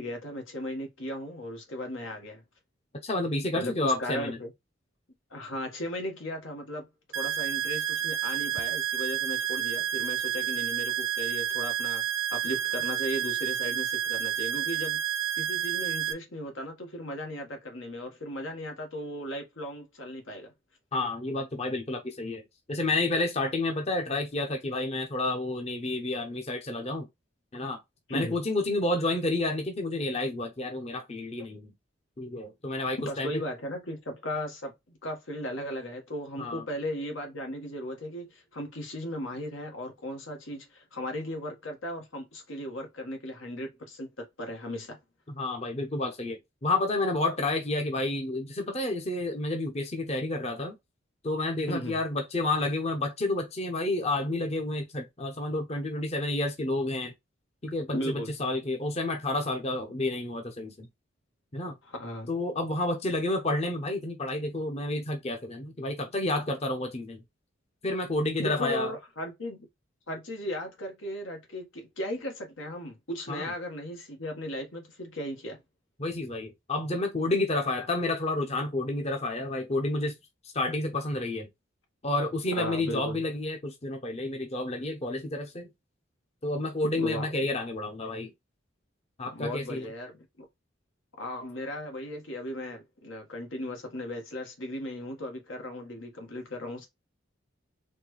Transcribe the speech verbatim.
गया था, मैं छह महीने किया हूँ और उसके बाद मैं आ गया। अच्छा मतलब बीसीए कर मतलब चुके हो कुछ आप छह कारण महीने? थे। हाँ, छह महीने किया था मतलब थोड़ा-सा इंटरेस्ट उसमें आ नहीं पाया, इसकी वजह से मैं छोड़ दिया। फिर मैं सोचा कि नहीं-नहीं मेरे को करियर थोड़ा अपना अपलिफ्ट करना चाहिए, दूसरे साइड में शिफ्ट करना चाहिए। क्योंकि जब किसी चीज़ में इंटरेस्ट नहीं होता ना, तो फिर मज़ा नहीं आता करने में और फिर मज़ा नहीं आता तो वो लाइफ़ लॉन्ग चल नहीं पाएगा। हाँ, ये बात तो भाई बिल्कुल आपकी सही है। जैसे मैंने ही पहले स्टार्टिंग में पता है ट्राई किया था कि भाई मैं थोड़ा वो नेवी-एवी आर्मी साइड चला जाऊँ, है ना? हुँ, मैंने हुँ। कोचिंग-वोचिंग भी बहुत जॉइन करी यार, लेकिन फिर मुझे रियलाइज़ हुआ कि यार वो मेरा फ़ील्ड ही नहीं है। ठीक है, तो मैंने भाई कुछ बस टाइम वही पे बात है ना कि सबका सबका फ़ील्ड अलग-अलग है, तो हमको हाँ, पहले ये बात जानने की ज़रूरत है कि हम किस चीज़ में माहिर हैं और कौन-सा चीज़ हमारे लिए वर्क करता है और हम उसके लिए वर्क करने के लिए हंड्रेड परसेंट तत्पर हैं हमेशा। हाँ भाई बिल्कुल बात सही है। वहाँ पता है मैंने बहुत ट्राई किया कि भाई जैसे पता है जैसे मैं जब यूपीएससी की तैयारी कर रहा था, तो मैंने देखा हुँ, कि हुँ। यार बच्चे वहाँ लगे हुए हैं, बच्चे तो बच्चे हैं भाई, आर्मी लगे हुए हैं, थर्ट अ, समझ लो ट्वेंटी ट्वेंटी सेवन इयर्स के लोग हैं, ठीक है? पच्चीस बिल्कुल। पच्चीस साल के, उस टाइम मैं अठारह साल का भी नहीं हुआ था सही से। है ना? हाँ, तो अब वहाँ बच्चे लगे हुए पढ़ने में, भाई इतनी पढ़ाई देखो मैं भी थक गया फिर है ना, कि भाई कब तक याद करता रहूँगा चीज़ें। फिर मैं कोडिंग की तरफ देखो आया। और हर चीज़ हर चीज़ याद करके रट के क क्या ही कर सकते हैं हम? कुछ नया हाँ, अगर नहीं सीखे अपनी लाइफ़ में तो फिर क्या ही किया? वही चीज़ भाई। अब जब मैं कोडिंग की तरफ आया तब मेरा थोड़ा रुझान कोडिंग की तरफ आया। भाई कोडिंग मुझे स्टार्टिंग से पसंद रही है और उसी में अब हाँ, मेरी जॉब भी बिल्कुल। लगी है, कुछ दिनों पहले ही मेरी जॉब लगी है कॉलेज की तरफ से। तो अब मैं कोडिंग में अपना वाह! करियर आगे बढ़ाऊँगा भाई। आपका बहुत क्या सीन बढ़िया है? यार। अ, मेरा वही है कि अभी मैं अ, कंटिन्यूअस अपने बैचलर्स डिग्री में ही हूँ, तो अभी कर रहा हूँ, डिग्री कंप्लीट कर रहा हूँ।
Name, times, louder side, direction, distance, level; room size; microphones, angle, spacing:
voice 1, 0.0-2.4 3.5-4.5 5.3-6.9 7.1-12.0 12.3-15.0 15.4-20.5 28.1-28.4 33.0-44.1 44.4-45.0 51.7-52.0 57.9-58.3 61.8-62.3 68.4-69.7 70.1-75.6 82.6-83.2 86.9-87.5 89.3-90.4 91.2-96.9, left 1 dB, 85° left, 1.6 m, -36 dB
voice 2, 3.0-4.4 20.9-22.4 22.7-27.1 27.5-27.8 28.1-31.7 32.2-33.4 36.4-36.6 45.4-50.8 51.2-57.1 57.6-60.9 61.5-61.8 62.3-67.2 67.8-68.9 73.3-73.5 76.0-80.1 80.5-81.5 82.0-85.7 86.4-88.3 89.2-89.9, left 2 dB, 35° left, 0.8 m, -30 dB
sound 1, 7.1-16.1, right 10 dB, 85° right, 0.7 m, -30 dB
4.3 x 3.2 x 3.1 m
head